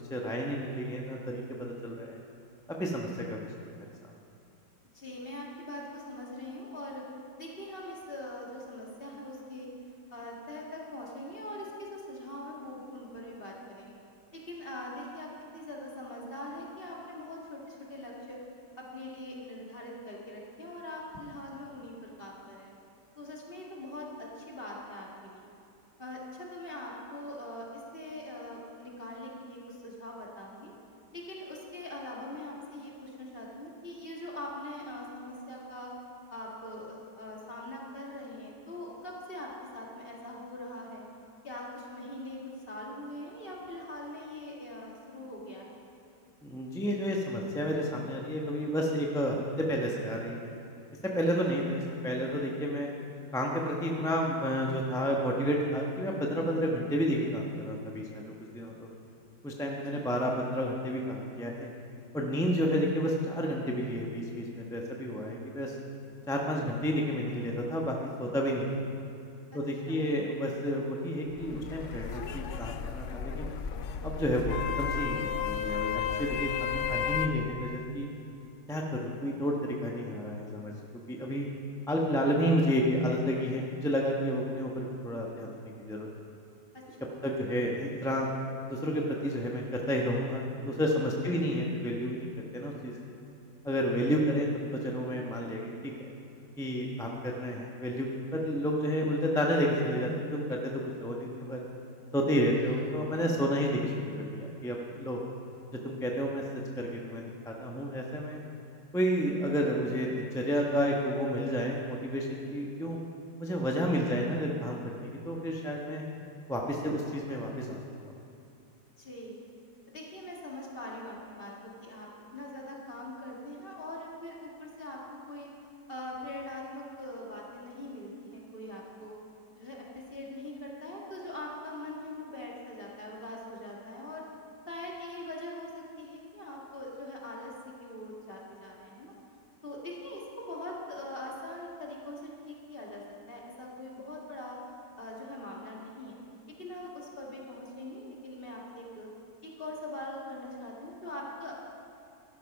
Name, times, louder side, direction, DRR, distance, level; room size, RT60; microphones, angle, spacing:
voice 1, 0.1-2.2 2.8-3.7 46.4-50.5 51.1-52.9 53.3-58.9 59.4-61.7 62.1-65.7 66.3-68.8 69.5-73.5 74.0-78.1 78.7-80.7 81.1-81.5 81.9-85.5 85.8-86.1 87.2-88.3 88.7-92.3 92.5-93.0 93.6-94.5 94.8-95.7 96.6-101.6 102.1-105.2 105.8-106.4 106.8-108.4 108.9-113.0 113.4-116.0 116.5-117.8, equal, 5° left, -1 dB, 0.8 m, -31 dB
voice 2, 4.9-7.0 7.4-9.7 10.1-14.0 14.3-18.4 18.8-22.7 23.2-25.5 26.0-30.7 31.1-35.9 36.3-41.0 41.4-42.4 42.7-45.8 59.9-60.0 69.5-70.0 86.7-87.1 91.2-91.5 102.5-102.8 119.0-119.4 119.9-122.1 122.3-125.5 125.9-129.1 129.5-134.3 134.7-137.5 137.8-139.1 139.6-143.0 143.3-144.6 145.0-146.2 146.6-149.1 149.4-151.5, left 1 dB, 30° left, -3 dB, 2.1 m, -42 dB
sound 1, 71.3-77.3, left 8 dB, 80° left, 0.6 m, -33 dB
12.5 x 12.0 x 5.4 m, 2.6 s
omnidirectional pair, 1.9 m